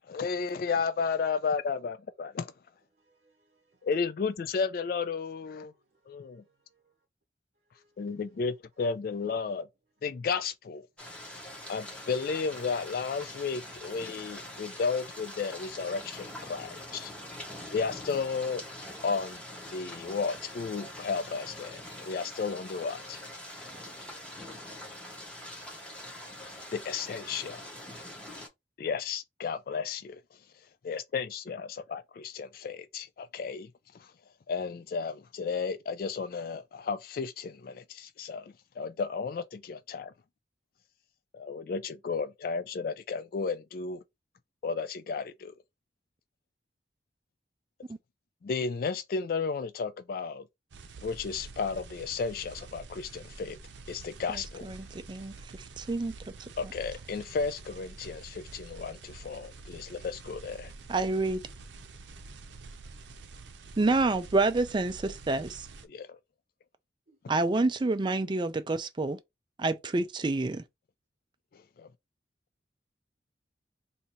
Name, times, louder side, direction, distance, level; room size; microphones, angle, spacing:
voice 1, 0.1-2.5 3.8-5.7 6.1-6.4 8.0-9.7 10.0-10.9 11.7-17.1 17.7-18.6 19.0-19.4 19.7-23.2 26.7-27.5 28.8-30.2 30.8-34.1 34.5-40.1 41.3-44.0 44.6-45.5 48.4-50.5 51.0-53.6 53.9-54.8 56.6-60.7 65.9-66.2 71.5-71.9, left 5 dB, 50° left, 0.3 m, -33 dB
voice 2, 2.9-3.9 5.7-6.9 7.7-8.1 67.1-67.2, right 2 dB, 55° right, 0.9 m, -70 dB
sound 1, 11.0-28.5, left 1 dB, 5° left, 0.8 m, -44 dB
sound 2, 50.7-65.9, right 3 dB, 80° right, 0.6 m, -47 dB
voice 3, 54.3-56.1 60.9-61.4 63.8-65.7 67.3-69.2 69.6-70.6, right 3 dB, 25° right, 0.4 m, -28 dB
2.7 x 2.6 x 4.2 m
head